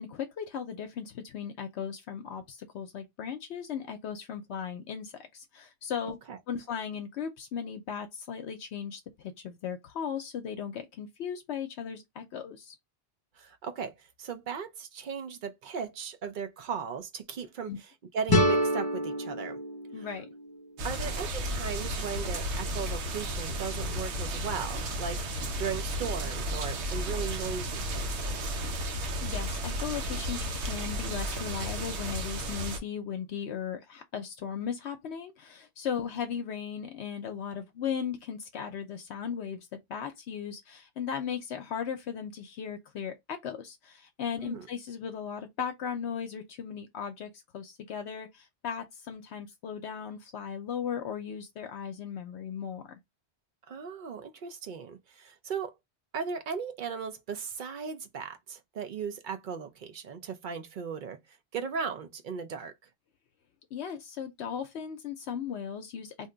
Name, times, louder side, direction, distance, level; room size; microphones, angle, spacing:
voice 1, 0.0-6.2 6.5-12.7 17.7-17.8 19.9-20.3 29.0-53.0 63.7-66.3, left 7 dB, 80° left, 0.9 m, -37 dB
voice 2, 13.4-17.7 18.1-19.6 20.8-28.5 44.4-44.7 53.7-55.7 56.1-61.2 61.5-62.7, right 6 dB, 55° right, 0.6 m, -37 dB
sound 1, 18.3-21.2, equal, 25° left, 0.5 m, -28 dB
sound 2, 20.8-32.8, right 1 dB, 80° right, 1.0 m, -33 dB
2.7 x 2.2 x 3.7 m
omnidirectional pair, 1.1 m